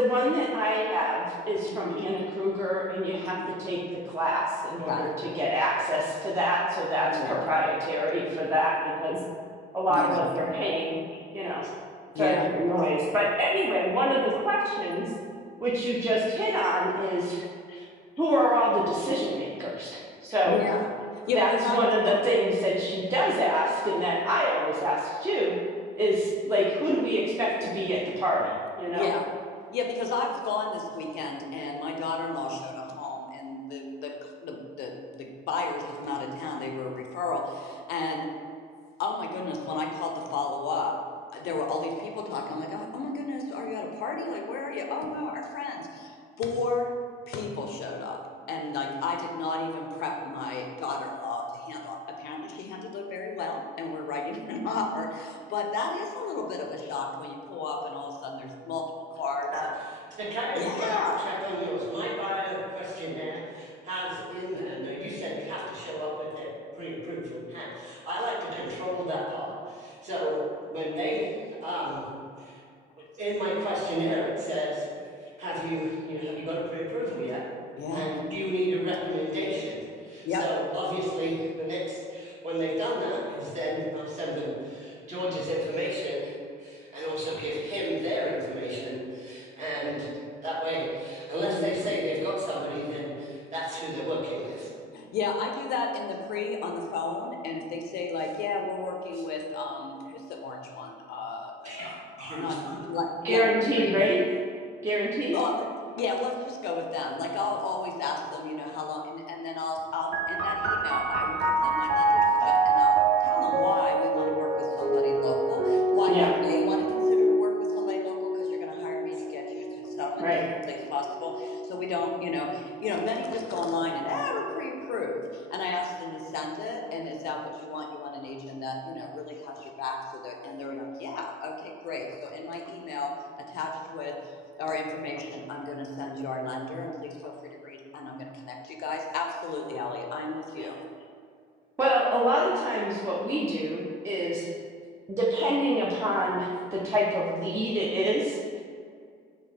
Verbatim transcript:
The one that I have is from Anna Kruger, and you have to take the class in order to get access to that, so that's proprietary for that, because a lot of us are paying, you know, certain yeah. ways. But anyway, one of the questions, which you just hit on, is who are all the decision makers? So yeah. Yeah, that's one of the things that she does ask, and that I always ask too, is like, who do we expect to be at the party, you know? Yeah. Yeah, because I was gone this weekend, and my daughter-in-law showed up home, and the the, the, the, the buyers had come out of town. They were a referral, and oh my goodness, when I called to follow up, there were all these people talking. I'm like, oh, oh my goodness, are you at a party? Like, where are you? Oh no, our friends. Four people showed up, and like I did not even prep my daughter-in-law to handle it. Apparently, she handled it very well, and we're writing an offer. But that is a little bit of a shock when you pull up, and all of a sudden there's multiple. Uh, the kind of yeah. check on yours. My bio questionnaire has in there, though you said you have to show up with it pre-approved in hand. I like to control that part. So when they, um, in my questionnaire it says, have you, you know, have you got a pre-approval yet? Yeah. And do you need a recommendation? Yep. So obviously the next, when they've done that, is then I'll send them George's information and also give him their information. And that way, unless they say they've got somebody, then that's who they're working with. Yeah, I do that in the pre on the phone, and if they say like, yeah, we're working with, um, who's the orange one? Uh, not, like, Guaranteed rate? Guaranteed? Oh, yeah, let's just go with them. Like, I'll always ask them, you know, how long, and, and then I'll, I'll, in that email, I will give them my letter stuff, and I'll tell them why we want to work with somebody local, why yeah. they want to consider work with somebody local, because you're going to hire me to get you to stuff in different places possible, so we don't, you know, you know, many just go online and, ah, we're pre-approved, and I ask them to send it, and is that what you want? You want an agent that, you know, really has your back, so that, and they're like, yeah, okay, great. So in my email, attached with our information, I'm going to send you our lender, and please feel free to read, and I'm going to connect you guys. Absolutely, Ellie, I'm with you. Well, a lot of times what we do is, depending upon the type of lead it is,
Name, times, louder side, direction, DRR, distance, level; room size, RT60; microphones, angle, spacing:
voice 1, 0.0-9.2 9.7-11.0 11.3-11.7 12.2-15.1 15.6-17.4 17.7-17.9 18.2-20.6 21.3-25.5 25.9-29.1 103.2-104.2 104.8-105.3 116.1-116.3 120.2-120.4 140.6-140.7 141.8-144.5 145.1-148.6, equal, 15° right, -6 dB, 0.5 m, -26 dB
voice 2, 1.7-2.1 3.2-3.5 4.8-5.1 7.1-7.5 9.9-10.2 11.1-11.3 12.1-12.5 17.7-17.9 20.5-22.2 28.9-29.3 29.7-38.3 39.0-47.0 47.3-59.6 60.5-61.2 64.5-64.6 77.8-78.1 80.2-80.5 91.4-91.9 94.9-101.9 102.3-103.9 105.2-120.3 120.7-134.2 134.6-140.8, left 3 dB, 70° left, 4 dB, 0.5 m, -33 dB
voice 3, 59.9-66.5 66.7-70.4 70.7-72.0 72.4-72.6 73.2-77.4 77.9-90.1 90.4-94.7 101.6-102.8, equal, 45° right, -7 dB, 1.4 m, -32 dB
sound 1, 110.1-123.4 124.2-125.0, right 2 dB, 80° right, 0.5 m, -27 dB
3.7 x 2.6 x 3.3 m, 2.2 s
cardioid pair, 110°, 17 cm